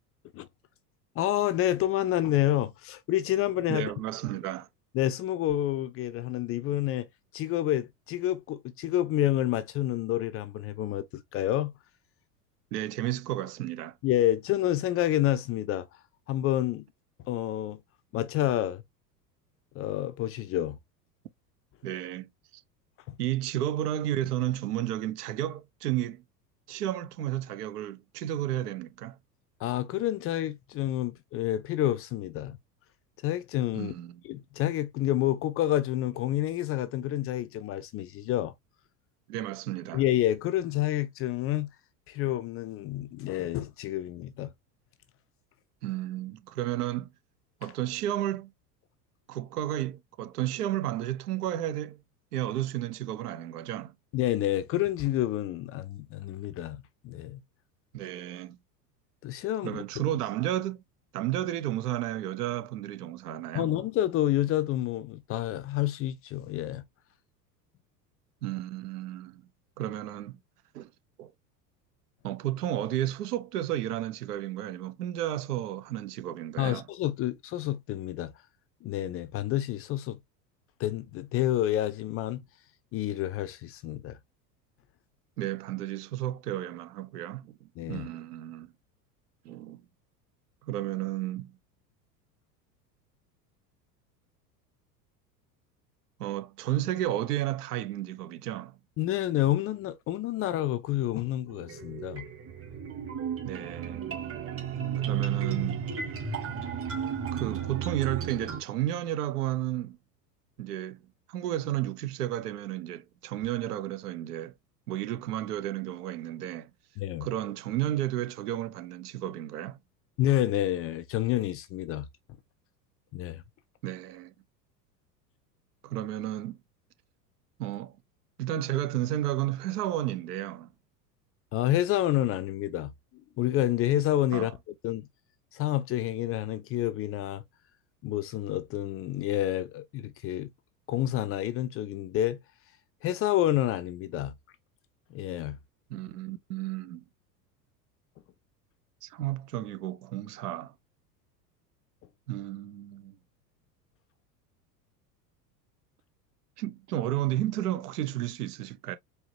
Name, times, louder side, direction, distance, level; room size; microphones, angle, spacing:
voice 1, 1.2-3.9 4.9-7.1 7.3-11.7 14.0-15.9 16.3-16.8 17.3-17.8 18.1-18.8 19.7-20.8 23.1-23.2 29.6-32.6 33.2-33.9 34.2-38.5 39.9-41.7 42.1-44.5 54.1-57.4 59.2-59.8 63.5-66.8 76.6-78.3 78.8-80.2 80.8-82.4 82.9-84.2 87.8-88.1 99.0-102.3 117.0-117.3 120.2-122.1 123.1-123.4 131.5-132.9 133.4-134.5 134.8-135.1 135.5-137.4 138.0-140.5 140.9-142.4 143.0-144.3 145.1-145.6, left 13 dB, 30° left, 0.5 m, -28 dB
voice 2, 3.7-4.7 12.7-14.0 21.8-22.3 23.2-26.2 26.7-29.2 33.7-34.1 39.3-40.0 45.8-47.1 47.6-48.5 49.3-52.0 52.3-53.9 57.9-58.6 59.6-60.8 61.1-63.7 68.4-69.4 69.8-70.4 70.7-70.9 71.2-71.3 72.2-76.8 85.4-87.6 87.9-88.7 89.4-89.8 90.7-91.6 96.2-98.8 103.4-104.2 105.0-105.9 107.3-110.0 110.6-111.0 111.3-114.5 114.9-116.7 117.2-119.8 123.8-124.3 125.8-126.6 127.6-128.0 128.4-130.7 134.3-134.5 145.9-147.0 149.0-150.7 152.3-153.2 156.6-159.0, right 13 dB, 65° right, 1.0 m, -32 dB
sound 1, 101.5-108.6, right 8 dB, 25° right, 1.9 m, -33 dB
4.6 x 3.2 x 2.8 m
hypercardioid pair, 85°, 50 cm